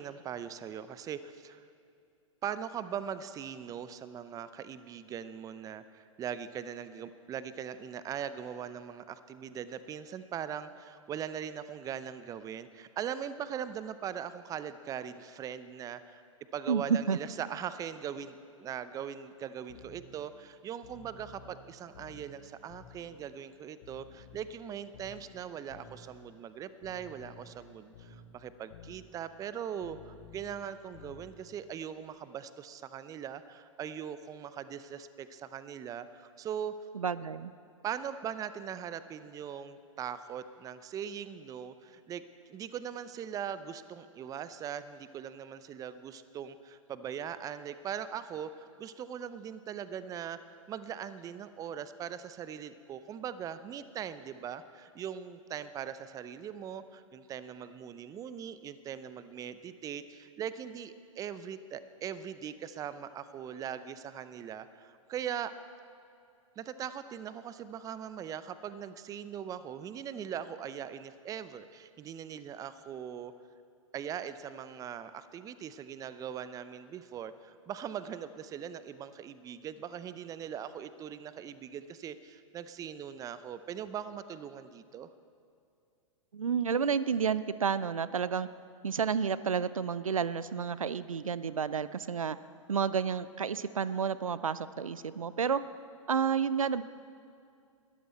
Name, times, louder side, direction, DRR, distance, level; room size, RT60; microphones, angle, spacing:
voice 1, 0.0-1.6 2.4-16.2 16.5-36.7 37.8-42.2 42.5-50.4 50.7-65.5 66.6-73.3 73.9-85.1, right 8 dB, 20° right, 14 dB, 0.6 m, -40 dB
voice 2, 16.7-17.2 36.9-37.5 86.3-88.5 88.8-92.4 92.7-95.6 96.1-96.8, right 6 dB, 85° right, 16 dB, 0.5 m, -30 dB
sound 1, 19.7-20.0 20.8-21.5 21.9-22.3 22.7-23.0 23.8-24.5 24.9-25.3 25.7-26.0 26.8-27.5 27.9-28.3 28.7-29.0 29.8-30.5 30.9-31.3, left 5 dB, 60° left, 2.6 m, -52 dB
20.5 x 13.5 x 4.3 m, 2.5 s
figure-of-eight pair, 105°, 17 cm